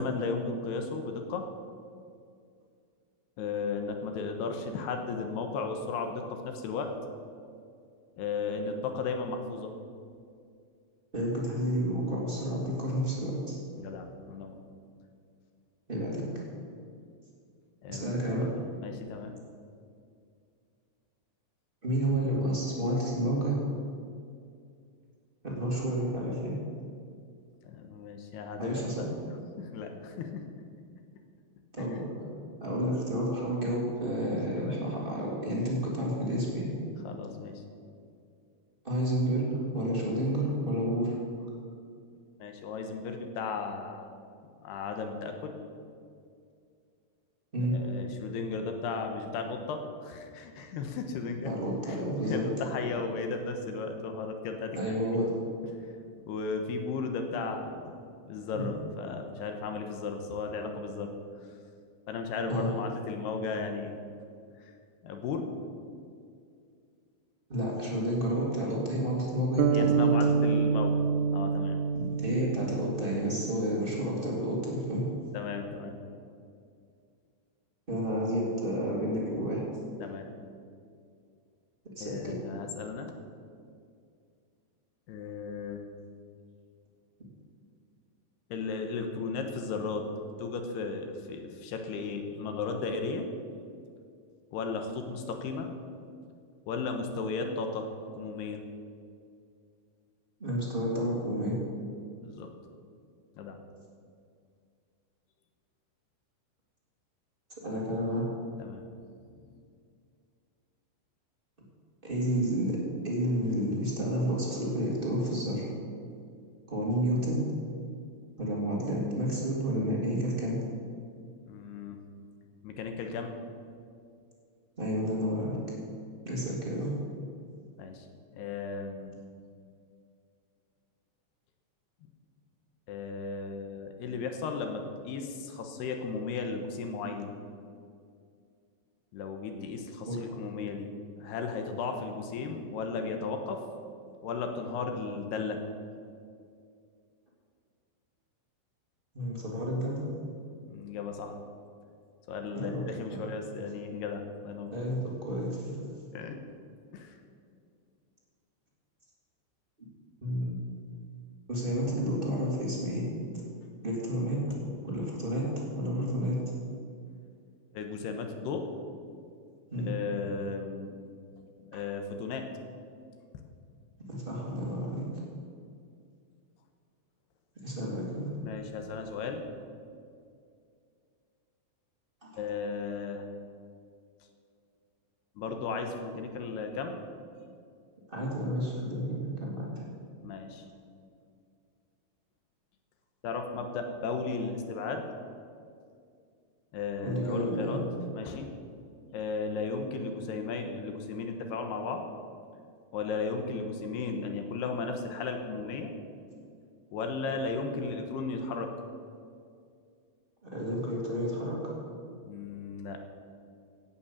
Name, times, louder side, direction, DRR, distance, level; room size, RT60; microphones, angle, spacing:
voice 1, 0.0-1.4 3.4-6.9 8.2-9.7 13.8-14.6 17.8-18.1 18.8-19.3 27.6-29.1 29.6-30.4 31.8-31.9 34.2-34.8 37.0-37.6 42.4-44.1 44.6-45.6 47.7-51.5 51.9-52.0 52.3-55.0 56.3-61.1 62.1-64.0 64.6-64.7 65.0-65.5 69.7-71.0 71.3-71.8 75.3-76.0 80.0-80.3 82.0-83.1 85.1-85.8 88.5-90.1 90.4-93.3 94.5-95.7 96.7-97.9 98.1-98.6 102.2-102.5 103.4-103.6 108.6-108.8 109.4-109.6 121.5-122.0 122.6-123.4 127.8-128.1 128.3-129.1 132.9-137.3 139.1-140.9 141.2-143.6 144.2-145.6 150.7-151.4 152.3-154.7 156.1-156.4 156.9-157.2 167.7-168.7 169.8-170.9 171.7-172.4 178.4-179.5 182.4-183.3 185.4-187.0 190.2-190.6 193.2-195.0 196.7-197.8 198.1-198.5 199.1-202.1 202.9-205.9 206.9-208.7 212.1-213.0, left 4 dB, 70° left, 5 dB, 2.9 m, -35 dB
voice 2, 11.1-13.6 15.9-16.3 17.9-18.4 21.8-23.6 25.4-26.6 28.6-29.1 31.7-32.3 32.6-36.7 38.8-41.2 47.5-47.8 51.4-52.4 54.7-55.3 58.5-58.6 62.5-62.7 67.5-70.1 71.9-75.1 77.9-79.6 81.8-82.4 100.4-101.6 107.6-108.3 112.0-112.8 113.0-115.6 116.7-117.4 118.4-120.6 124.8-125.6 126.2-126.9 140.1-140.2 149.1-150.1 152.5-152.8 153.1-153.2 154.7-155.8 160.2-160.6 161.5-163.1 163.8-164.4 164.8-166.4 169.7-169.9 174.1-175.1 177.6-178.3 182.2-182.4 188.1-189.7 197.0-197.9 210.4-211.7, equal, 15° right, -4 dB, 1.9 m, -30 dB
sound 1, 69.6-73.9, right 6 dB, 80° right, 2.9 m, -27 dB
17.0 x 8.7 x 7.3 m, 2.3 s
omnidirectional pair, 5.5 m